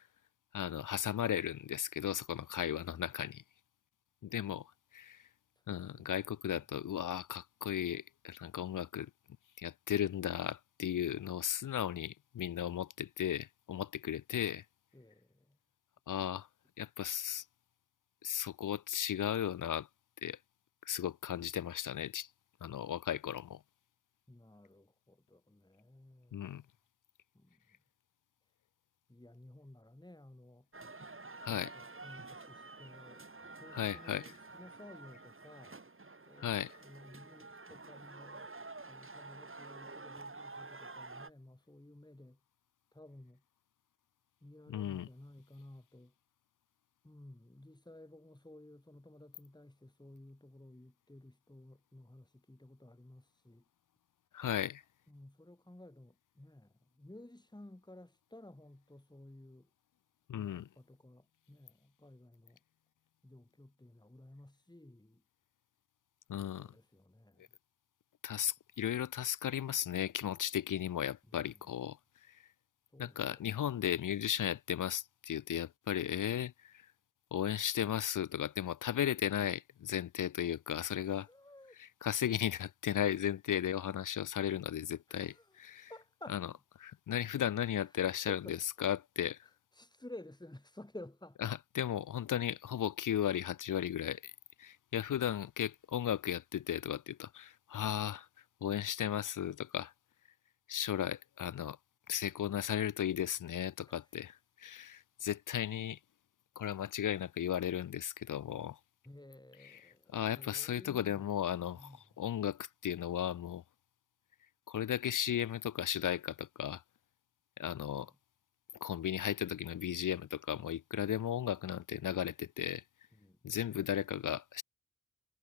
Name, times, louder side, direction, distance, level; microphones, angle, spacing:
voice 1, 0.5-3.4 4.2-5.2 5.7-9.1 9.6-14.6 16.1-16.5 16.8-17.4 18.2-19.9 20.2-20.4 20.9-22.3 22.6-23.6 26.3-26.6 31.4-31.7 33.7-34.3 36.4-36.7 44.7-45.1 54.3-54.8 60.3-60.7 66.3-66.7 68.2-72.0 73.0-76.7 77.3-81.3 81.8-85.9 86.3-86.5 86.8-89.4 91.4-94.3 94.6-98.3 98.6-99.9 100.7-101.8 102.1-106.0 106.6-108.8 109.6-109.9 110.1-113.6 114.7-116.8 117.6-118.1 118.8-122.8 123.4-124.6, left 10 dB, 65° left, 0.5 m, -35 dB
voice 2, 5.7-6.1 14.9-15.6 24.3-26.6 27.3-27.6 29.1-30.7 31.5-33.2 33.6-35.8 36.3-36.6 36.8-38.5 38.9-42.4 42.9-43.4 44.4-46.1 47.0-53.6 55.1-59.7 60.3-62.6 63.2-65.2 66.3-67.4 72.9-73.4 81.0-81.8 85.1-85.6 85.9-86.4 88.3-88.7 89.8-91.4 103.9-104.0 109.0-111.3 111.7-112.0 123.1-123.4, left 1 dB, 10° left, 2.7 m, -55 dB
sound 1, 30.7-41.3, right 3 dB, 35° right, 4.4 m, -50 dB
wide cardioid pair, 85°, 35 cm